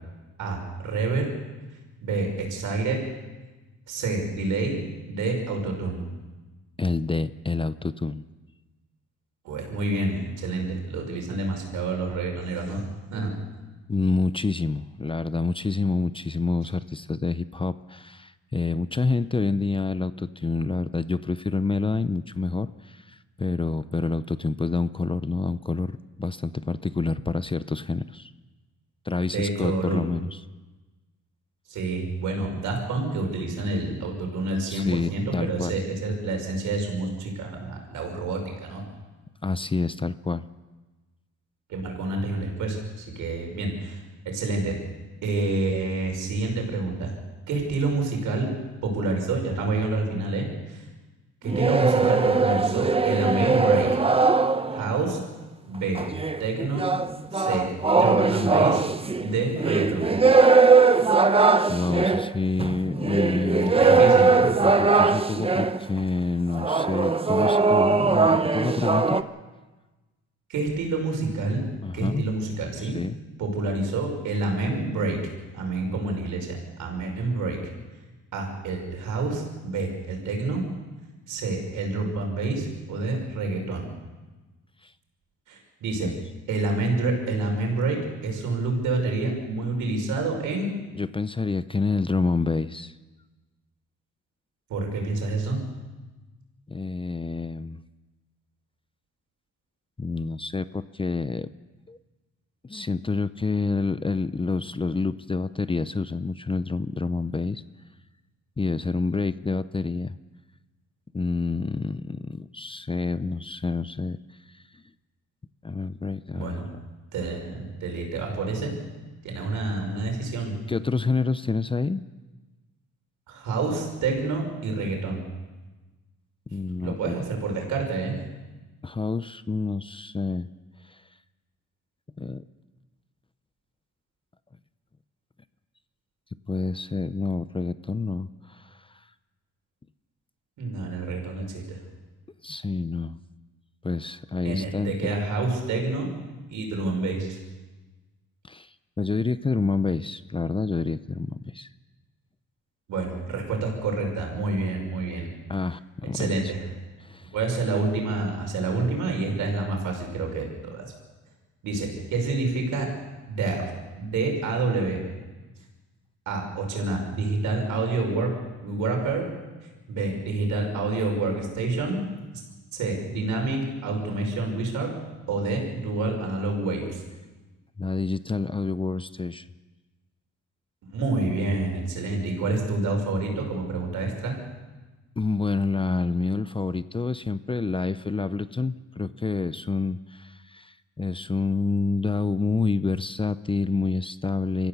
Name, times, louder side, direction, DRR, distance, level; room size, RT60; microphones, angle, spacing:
voice 1, 0.4-1.3 2.0-3.0 3.9-4.8 5.1-6.0 9.4-12.8 13.1-13.3 29.3-30.0 31.7-38.8 41.7-44.8 45.2-47.2 47.5-48.5 48.8-50.8 51.4-53.9 54.7-55.2 55.7-56.0 56.4-56.9 57.3-57.7 57.9-58.8 59.2-60.1 63.6-64.5 70.5-71.6 71.9-73.0 73.4-75.2 75.5-77.6 78.3-80.6 81.3-83.9 85.5-86.1 86.5-90.7 94.7-95.6 116.3-116.7 117.1-118.7 119.2-120.5 123.3-125.2 126.8-128.2 140.6-141.8 144.4-146.1 146.5-147.4 152.9-155.3 156.1-156.7 157.3-160.9 161.6-162.9 163.3-163.6 164.0-165.0 166.3-168.3 168.6-169.2 169.9-172.0 172.3-172.4 172.7-174.9 175.3-177.0 180.9-184.4, right 3 dB, 80° right, 2 dB, 5.7 m, -28 dB
voice 2, 6.8-8.3 13.9-28.3 29.1-30.3 34.7-35.7 39.4-40.4 60.9-61.1 61.7-64.0 64.6-69.2 71.8-72.2 72.9-73.2 84.8-84.9 86.0-86.2 90.9-92.9 96.7-97.8 100.0-101.5 101.9-102.0 102.6-107.6 108.6-110.1 111.1-114.2 114.5-114.8 115.6-116.8 120.7-122.0 126.5-127.1 128.8-130.5 130.8-131.0 132.2-132.4 136.5-138.7 142.4-143.2 143.8-144.9 148.5-148.7 149.0-151.7 155.5-156.4 157.0-157.3 177.8-179.5 185.2-194.7, left 3 dB, 15° left, 14 dB, 0.6 m, -28 dB
sound 1, 51.5-55.0 56.0-65.9 66.5-69.2, right 4 dB, 20° right, 0.9 m, -20 dB
24.5 x 15.0 x 7.0 m, 1.2 s
cardioid pair, 90°, 30 cm